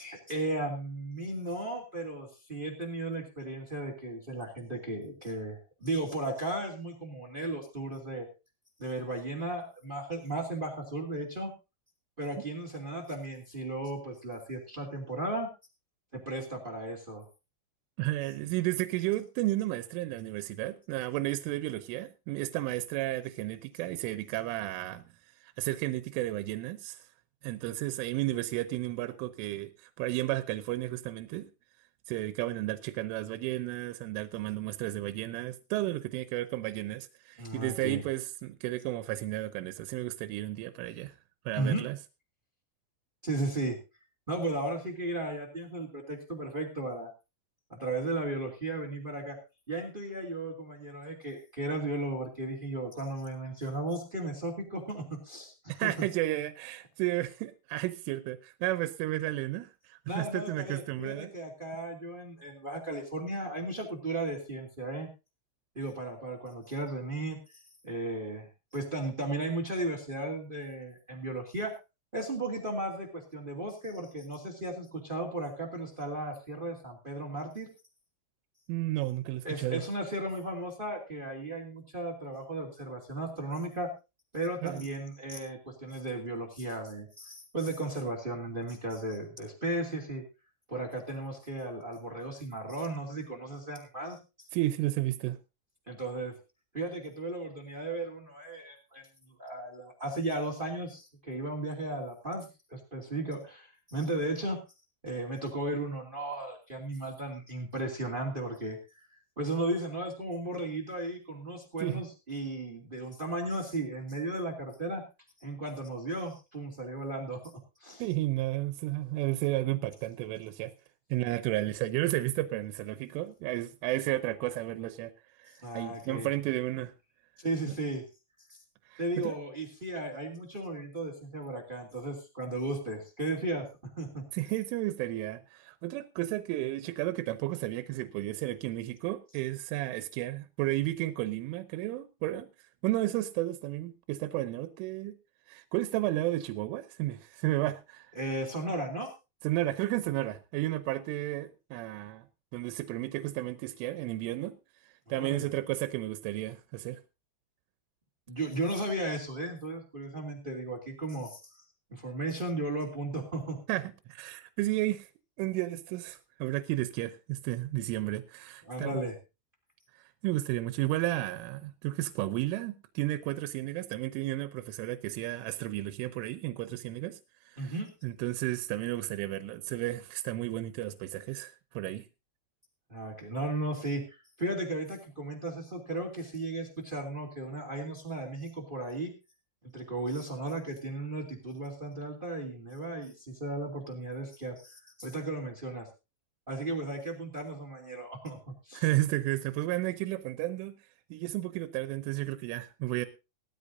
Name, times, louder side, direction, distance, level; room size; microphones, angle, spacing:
voice 1, 0.0-8.3 8.8-11.5 12.2-15.5 16.1-17.2 37.4-38.0 41.5-41.9 43.2-43.8 44.3-47.1 47.7-49.4 49.7-55.5 55.8-56.1 60.1-65.1 65.7-68.5 68.7-71.7 72.1-77.7 79.4-83.9 84.3-90.2 90.7-94.5 95.9-96.3 96.7-99.0 99.4-104.6 105.0-109.1 109.4-115.0 115.4-117.4 117.8-118.0 125.6-126.3 127.4-128.0 128.5-128.6 129.0-134.2 148.1-149.1 155.1-155.5 158.3-161.5 161.9-163.6 168.6-169.1 177.6-177.9 182.9-189.1 189.7-195.9 196.5-198.4 198.6-198.8, right 2 dB, 25° right, 1.0 m, -35 dB
voice 2, 18.0-25.0 25.4-27.0 27.4-31.5 32.1-41.1 41.5-42.0 55.7-61.3 78.7-79.8 84.6-84.9 94.5-95.4 111.8-112.0 118.0-120.7 121.1-125.1 125.4-126.9 128.9-129.4 134.3-142.5 142.8-145.1 145.5-148.1 149.4-152.2 152.5-154.5 155.1-157.0 163.7-163.8 164.1-165.1 165.4-169.0 170.2-177.2 177.5-177.7 178.0-182.1 198.7-200.8 201.1-203.1, right 16 dB, 85° right, 3.3 m, -32 dB
18.5 x 13.5 x 2.7 m
omnidirectional pair, 5.5 m